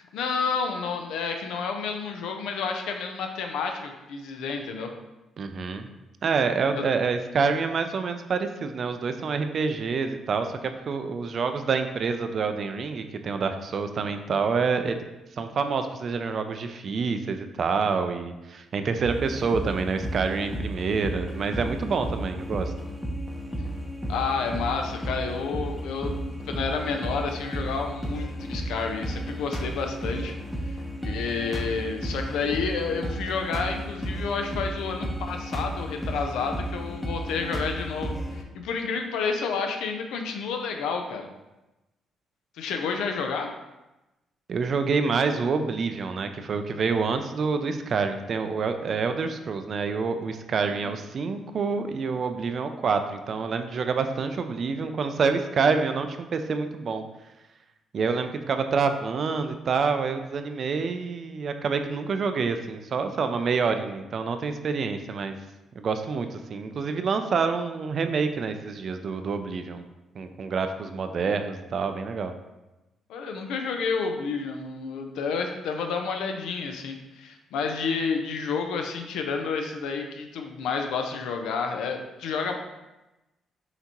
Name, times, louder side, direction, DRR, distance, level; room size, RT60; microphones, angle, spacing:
voice 1, 0.0-4.9 6.8-6.9 24.1-30.4 31.0-41.3 42.6-43.5 50.7-50.9 73.1-82.5, left 5 dB, 85° left, 4 dB, 0.5 m, -30 dB
voice 2, 5.4-5.9 6.2-15.0 15.4-22.7 44.5-57.0 57.9-65.4 65.8-69.8 70.1-72.3, right 5 dB, 50° right, 8 dB, 0.4 m, -27 dB
sound 1, 19.0-38.4, equal, 5° left, 0.7 m, -33 dB
5.7 x 2.8 x 2.9 m, 1.0 s
cardioid pair, 90°, 0 cm